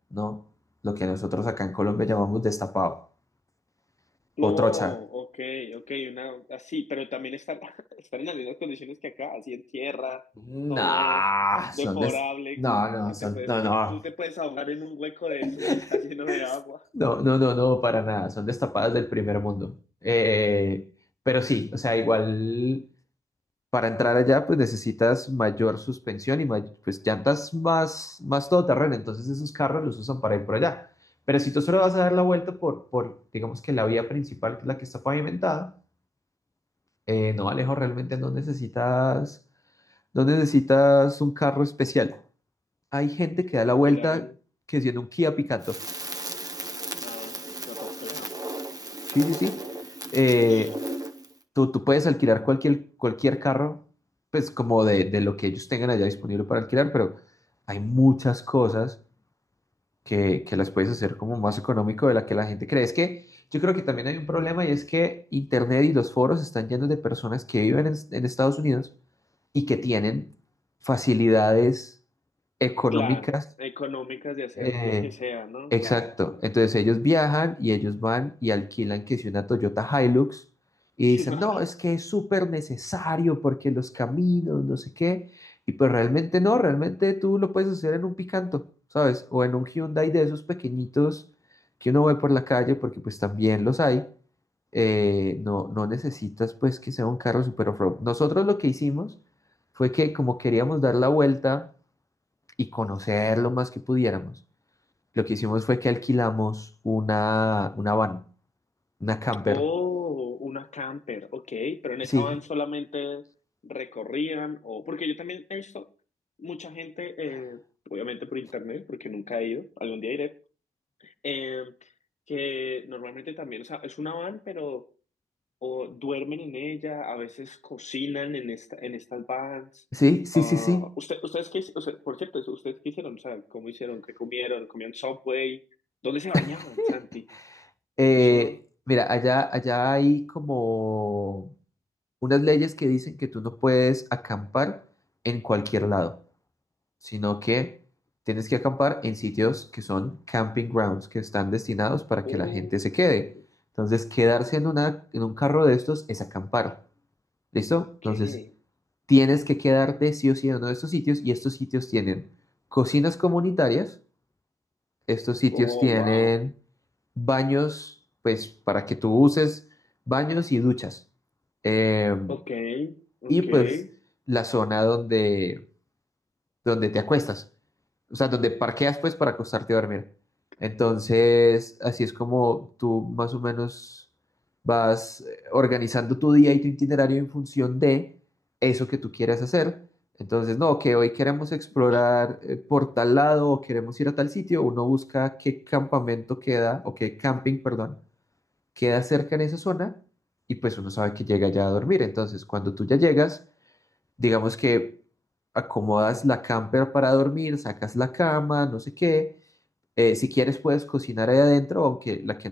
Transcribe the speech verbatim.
¿no? Lo que nosotros acá en Colombia llamamos destapado o trocha. No, ok, ok, una, así, pero también estar, estar en las mismas condiciones que acá, así en tierra, todo No, son des- deplorable, no, no, que te son, puedes, no, tú no, te puedes ahogar en un hueco de esos que está lleno de agua. no, no, no, no, para nada, son destapadas del primer mundo. Eh, pero sí, o sea, igual para entrar allá pues necesitas mayor suspensión y may- pues llantas más, más todoterreno, entonces esos carros los usan para ir por allá. Pero si tú solo vas a dar la vuelta por, por digamos que la vía principal, que es la que está pavimentada, eh, no, Alejo, realmente no necesitas, no necesitas un carro especial. Hay gente que da la vuelta Claro, que siendo un Kia Picanto. ah, correcto. Sí, sí, sí. Eh, Sí, tú, tú puedes alquilar cualquier, cualquier carro, pues como de, de lo que ellos tengan allá disponible para alquilar, pero hay muchas cosas que, que las puedes hacer como más económico de la que la gente cree. Es que yo creo que también hay un problema y es que Internet y los foros están llenos de personas que viven en, en Estados Unidos y que tienen facilidades claro, económicas. económicas de hacer lo que eh, sea, ¿no? Claro. exacto. Entonces ellos viajan y ellos van y alquilan que si una Toyota Hilux y dicen, no, es que es súper necesario porque los caminos, no sé qué. Y pues realmente no, realmente tú lo puedes hacer en un Picanto, ¿sabes? O en un Hyundai de esos pequeñitos que uno ve por la calle porque pues también los hay. Eh, no, no necesitas pues que sea un carro super off-road. Nosotros lo que hicimos fue que como queríamos dar la vuelta y conocer lo más que pudiéramos, lo que hicimos fue que alquilamos una, una van, una camper. Oh, una camper, ok, pero en esa van Sí, solamente recorrían, o porque yo también he visto mucha gente, eh, obviamente por internet, porque nunca he ido, algún día iré, eh, que normalmente también, o sea, es una van, pero o duermen en ella, a veces cocinan en esta, en estas vans. sí, sí, sí, Ah, sí. usted, ustedes qué, hic- o sea, por cierto, ustedes qué hicieron, o sea, ¿cómo hicieron? ¿Qué comieron? ¿Comían Subway? ¿Dónde se bañaban, Santi? Eso, Eh, mira, allá, allá hay como unas leyes que dicen que tú no puedes acampar en cualquier lado, sino que tienes que acampar en sitios que son camping grounds, que están destinados para que la gente se quede. Entonces, quedarse en una, en un carro de estos es acampar. ¿Listo? ok. Entonces, tienes que quedarte sí o sí en uno de estos sitios y estos sitios tienen cocinas comunitarias, estos sitios Oh, wow. tienen baños, pues para que tú uses baños y duchas. Eh, Ok, y ok. pues la zona donde, donde te acuestas, o sea, donde parqueas pues para acostarte a dormir. Entonces, así es como tú más o menos vas eh, organizando tu día y tu itinerario en función de eso que tú quieras hacer. Entonces, no, que hoy queremos explorar eh, por tal lado o queremos ir a tal sitio, uno busca qué campamento queda, o qué camping, perdón, queda cerca en esa zona y pues uno sabe que llega ya a dormir. Entonces, cuando tú ya llegas, digamos que acomodas la camper para dormir, sacas la cama, no sé qué. Eh, si quieres puedes cocinar ahí adentro, aunque la que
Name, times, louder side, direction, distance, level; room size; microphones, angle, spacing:
voice 1, 0.1-0.4 0.8-3.0 4.4-5.0 10.5-12.1 12.6-14.0 15.4-16.5 16.9-19.7 20.0-20.9 21.3-22.8 23.7-30.9 31.3-35.7 37.1-39.4 40.1-42.2 42.9-44.3 44.7-45.8 49.1-49.6 50.1-50.7 51.6-53.8 54.3-57.2 57.7-59.0 60.1-68.9 69.5-70.3 70.8-71.9 72.6-73.4 74.6-75.1 75.7-80.4 81.0-88.6 88.9-91.2 91.8-94.1 94.7-99.1 99.8-101.7 102.6-104.3 105.2-108.2 109.0-109.6 112.1-112.4 129.9-130.8 136.3-136.5 136.8-137.0 138.0-138.5 138.9-141.5 142.2-144.8 145.2-146.2 147.0-147.7 148.3-153.3 153.8-156.8 157.5-158.4 159.1-162.3 162.7-163.9 165.1-166.5 167.2-167.9 168.2-169.6 170.1-171.0 171.6-172.3 173.3-173.7 174.3-175.6 176.7-177.4 178.1-180.1 180.6-184.0 184.6-188.1 188.6-189.8 190.2-197.9 198.8-199.9 200.5-203.4 204.2-204.9 205.5-209.3 210.0-212.5, left 2 dB, 15° left, 0.8 m, -24 dB
voice 2, 4.4-10.2 10.7-11.2 11.7-12.6 13.2-16.8 43.5-44.3 47.0-47.4 47.7-48.4 50.3-50.7 72.9-73.3 73.6-76.4 81.1-81.6 109.4-113.2 113.6-115.9 116.4-117.6 117.9-120.3 121.0-121.9 122.3-124.8 125.6-129.8 130.3-135.6 136.0-137.2 138.1-138.5 152.2-152.8 158.0-158.5 165.5-166.3 172.3-173.0 173.2-173.9, left 5 dB, 35° left, 1.1 m, -33 dB
Crackle, 45.6-51.3, right 1 dB, 20° right, 1.6 m, -35 dB
29.5 x 10.0 x 3.4 m
hypercardioid pair, 45°, 19 cm